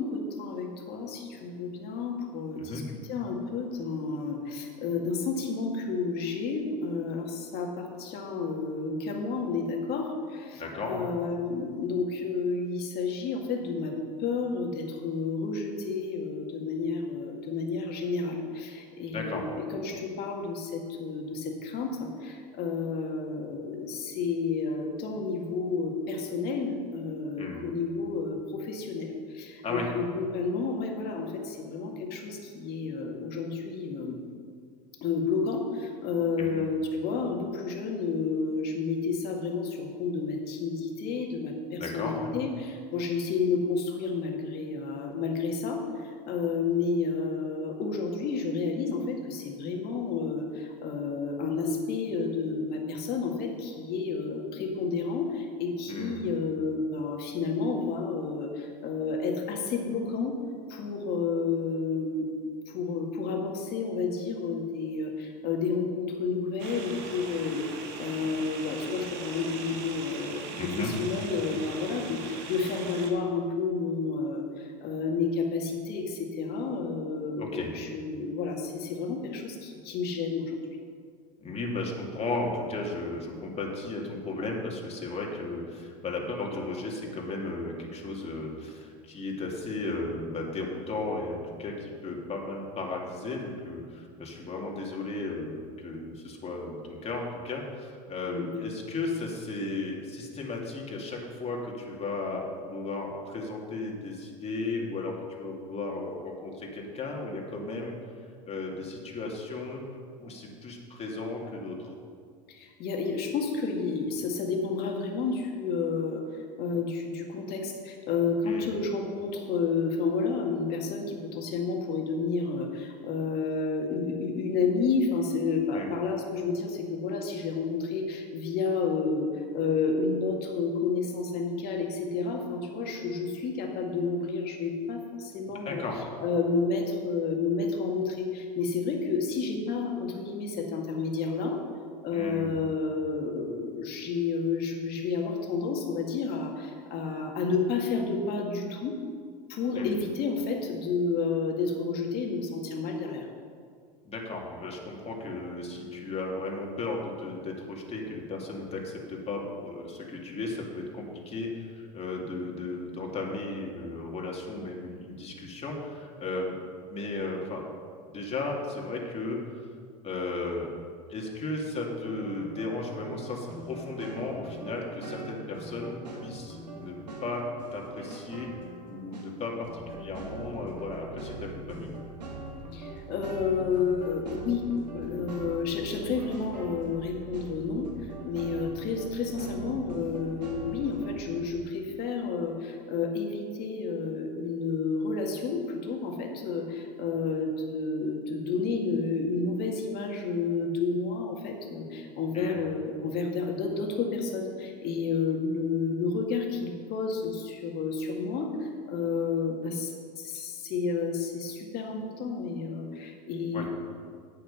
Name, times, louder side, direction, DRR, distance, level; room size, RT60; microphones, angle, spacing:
voice 1, 0.0-2.8 3.1-34.2 35.0-60.4 60.7-62.3 62.7-67.7 68.0-70.5 70.8-80.6 98.3-98.6 112.5-116.2 116.6-135.8 136.2-141.6 142.0-149.0 149.5-153.3 182.7-184.6 184.9-187.9 188.3-213.7, left 4 dB, 50° left, 2 dB, 2.1 m, -31 dB
voice 2, 10.6-11.1 19.1-19.4 27.4-27.7 29.6-29.9 36.4-36.6 41.8-42.3 55.9-56.3 70.5-70.9 77.4-77.7 81.4-107.9 108.5-109.8 110.2-111.9 118.5-118.7 125.7-125.9 135.6-135.9 142.1-142.7 149.7-149.9 154.0-166.6 166.9-167.6 168.1-169.4 170.0-170.7 171.1-177.4 177.7-178.5 178.9-181.9 202.3-202.7 213.5-213.7, left 3 dB, 30° left, -1 dB, 2.5 m, -35 dB
sound 1, 66.6-73.1, right 5 dB, 55° right, 1.7 m, -40 dB
sound 2, 172.0-179.3 179.6-191.4, right 2 dB, 90° right, 1.5 m, -42 dB
9.2 x 9.1 x 5.6 m, 2.1 s
hypercardioid pair, 80°, 21 cm